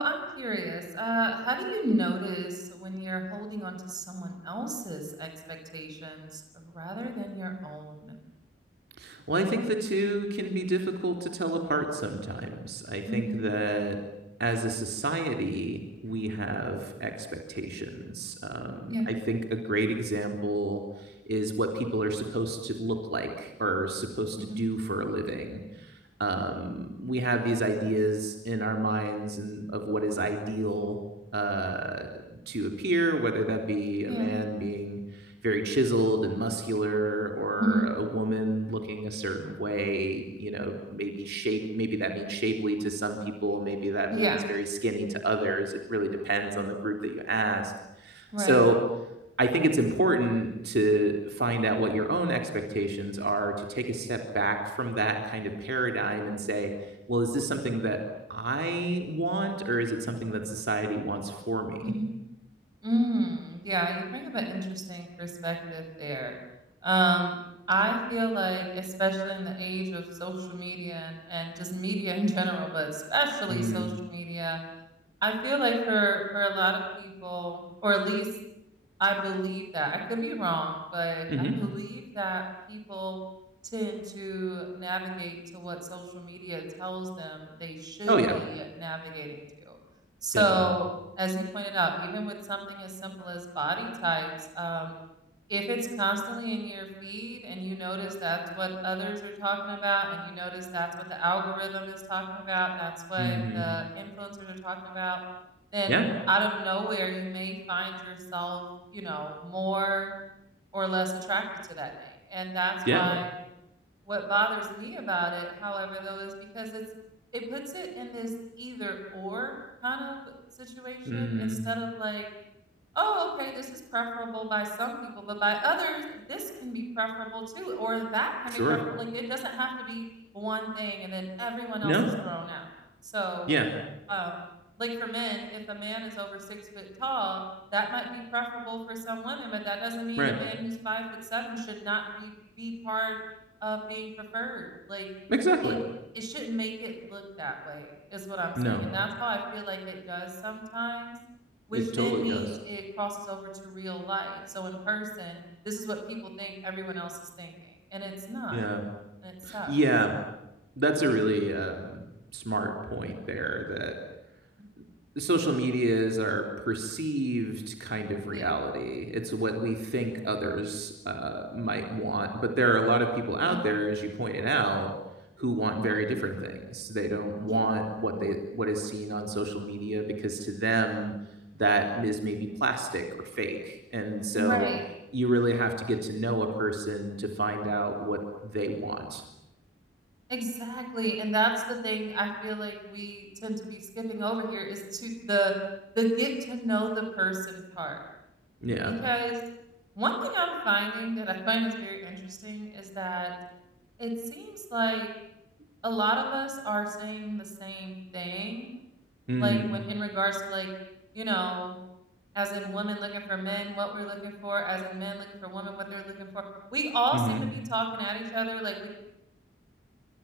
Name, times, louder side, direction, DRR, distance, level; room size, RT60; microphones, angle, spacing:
voice 1, 0.0-8.2 13.1-13.4 18.9-19.1 24.4-24.6 34.1-34.3 37.6-37.9 44.1-44.4 48.3-48.6 61.8-62.1 62.8-66.4 66.8-67.4 67.7-74.6 75.2-78.3 79.0-83.2 83.7-89.8 90.2-90.9 91.2-94.9 95.5-105.2 105.7-106.0 106.3-108.6 108.9-110.2 110.7-113.3 114.1-116.8 117.3-118.3 118.6-122.2 122.9-130.0 130.3-131.9 132.2-132.7 133.1-133.5 134.1-134.5 134.8-137.4 137.7-141.0 141.3-143.2 143.6-145.1 145.6-145.8 146.1-151.2 151.7-155.4 155.6-158.7 159.2-159.8 164.6-164.7 168.3-168.5 173.4-173.6 175.8-176.0 177.5-177.6 178.2-178.3 184.3-184.8 190.3-195.6 195.9-198.0 198.8-199.4 200.0-203.3 204.0-205.1 205.8-208.8 209.4-210.7 211.1-211.8 212.3-216.4 216.7-218.9, right 2 dB, 25° right, 6 dB, 5.9 m, -31 dB
voice 2, 9.0-14.0 14.4-20.8 21.3-25.6 26.2-31.0 31.3-32.1 32.5-35.0 35.4-47.7 48.0-48.8 49.4-56.7 57.1-58.0 58.3-61.9 73.5-73.9 81.3-81.5 88.1-88.4 90.3-90.7 103.2-103.6 105.9-106.1 112.9-113.0 121.1-121.6 128.6-128.8 131.8-132.1 133.5-133.7 140.2-140.4 145.3-145.8 148.6-148.8 151.7-152.4 158.5-158.8 159.4-160.1 160.8-162.0 162.3-163.9 165.2-174.9 175.4-181.1 181.5-183.1 183.4-184.7 185.1-189.2 198.6-199.0 209.3-209.7 217.1-217.4, right 2 dB, 65° right, 5 dB, 3.8 m, -29 dB
29.5 x 27.0 x 7.4 m, 0.87 s
head